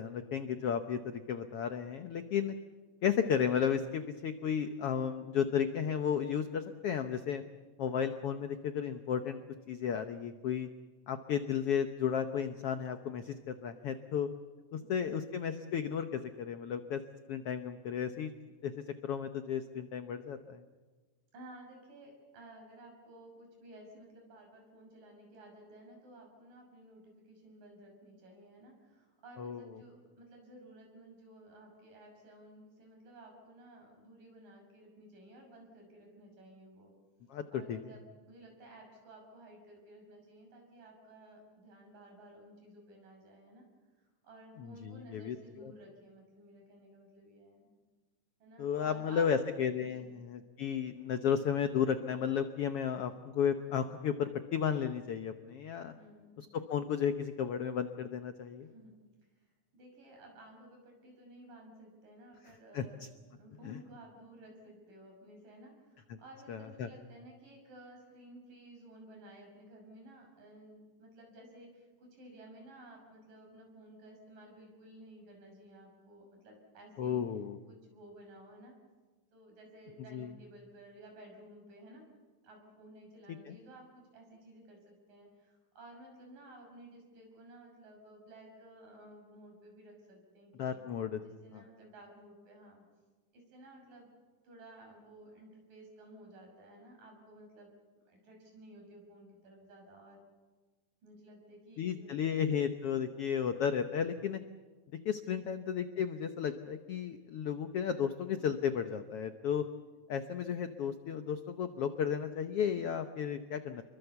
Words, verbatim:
ध्यान रखेंगे जो आप ये तरीके बता रहे हैं। लेकिन कैसे करें? मतलब इसके पीछे कोई अ, जो तरीके हैं वो यूज़ कर सकते हैं हम? जैसे मोबाइल फ़ोन में देखिए अगर इम्पोर्टेंट कुछ चीज़ें आ रही है, कोई आपके दिल से जुड़ा कोई इंसान है आपको मैसेज कर रहा है तो उससे उसके मैसेज को इग्नोर कैसे करें? मतलब कैसे स्क्रीन टाइम कम करें? ऐसे ही ऐसे चक्करों में तो जो है स्क्रीन टाइम बढ़ जाता है। अ, देखिए अ, अगर आपको कुछ भी ऐसे मतलब बार-बार फ़ोन चलाने की आदत है ना, तो आपको ना अपनी नोटिफ़िकेशन बंद रखनी चाहिए, है ना? और मतलब ओह! जो मतलब ज़रूरतमंद जो आपके ऐप्स हैं, उनसे मतलब आपको ना दूरी बना के रखनी चाहिए और बंद करके रखना चाहिए वो। बात तो और ठीक है। मतलब मुझे लगता है ऐप्स को आपको हाइड करके रखना चाहिए ताकि आपका ध्यान बार-बार उन चीज़ों पे ना जाए, है ना? और फ़ोन जी, को ये नज़र भी से अच्छी बात दूर है। रखें मतलब मेरा कहने का मतलब ये है। है ना? तो आप और मतलब आप ऐसे कह रहे जी। हैं कि नज़रों से हमें दूर रखना है मतलब कि हमें आँखों को आँखों के ऊपर पट्टी बाँध लेनी चाहिए अपने या हुँ। उसको फ़ोन को जो है किसी कबर्ड में बंद कर देना चाहिए? देखिए, अब आँखों पे पट्टी तो नहीं बाँध सकते हैं ना, पर अच्छा। अ, फ़ोन को आप दूर रख सकते हो अपने से, है ना? और मतलब मुझे अच्छा। लगता है ना कि एक स्क्रीन फ्री ज़ोन बनाएँ अपने घर में ना अ, मतलब जैसे कुछ एरिया में ना आप मतलब अपना फ़ोन का इस्तेमाल बिल्कुल नहीं करना चाहिए आपको, मतलब ऐसी ओह! कुछ वो बनाओ, है ना? तो जैसे डाइनिंग जी, टेबल पर या बेडरूम पे, है ना? आपको फ़ोन नहीं ठीक चलाना है। चाहिए, तो आप कुछ ऐसी चीज़ें कर सकते हैं। और मतलब ना आप अपने डिस्प्ले को ना मतलब ब्लैक अ, मोड पे भी रख सकते हैं डार्क कि मोड जिससे अच्छा। ना मतलब डार्क मोड पे हाँ, इससे ना मतलब थोड़ा वो इंटरफ़ेस कम हो जाता है ना, आपको मतलब अट्रैक्शन नहीं होती है फ़ोन की तरफ ज़्यादा और मुझे लगता है कि जी, एक चलिए ये तो देखिए होता रहता है लेकिन देखिए स्क्रीन टाइम तो देखिए मुझे ऐसा लगता है कि लोगों के ना दोस्तों के चलते बढ़ जाता है। तो ऐसे में जो है दोस्ती दोस्तों को ब्लॉक कर देना चाहिए या फिर क्या करना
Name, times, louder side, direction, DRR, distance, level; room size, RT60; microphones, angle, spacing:
voice 1, 0.0-2.5 3.0-7.4 7.8-9.4 9.7-10.7 11.1-14.3 14.7-17.0 17.3-18.3 18.6-20.6 29.4-29.6 37.3-37.4 37.7-37.8 44.6-45.7 48.6-55.9 56.4-58.7 62.7-62.8 63.6-63.8 66.1-66.2 66.5-66.9 77.0-77.6 80.1-80.3 83.5-83.6 90.6-91.2 91.5-91.6 101.8-104.4 105.0-109.6 110.1-113.8, left 8 dB, 75° left, 8 dB, 1.3 m, -33 dB
voice 2, 14.8-15.2 21.3-36.9 37.5-43.7 44.2-47.7 48.4-49.4 49.8-50.1 55.9-56.3 58.6-59.0 59.3-77.2 77.7-78.8 79.3-82.0 82.4-90.8 91.2-92.9 93.3-94.1 94.4-97.7 98.1-100.2 101.0-102.5 105.3-105.5, right 1 dB, 75° right, 2 dB, 8.0 m, -55 dB
28.5 x 22.5 x 7.1 m, 1.3 s
omnidirectional pair, 3.9 m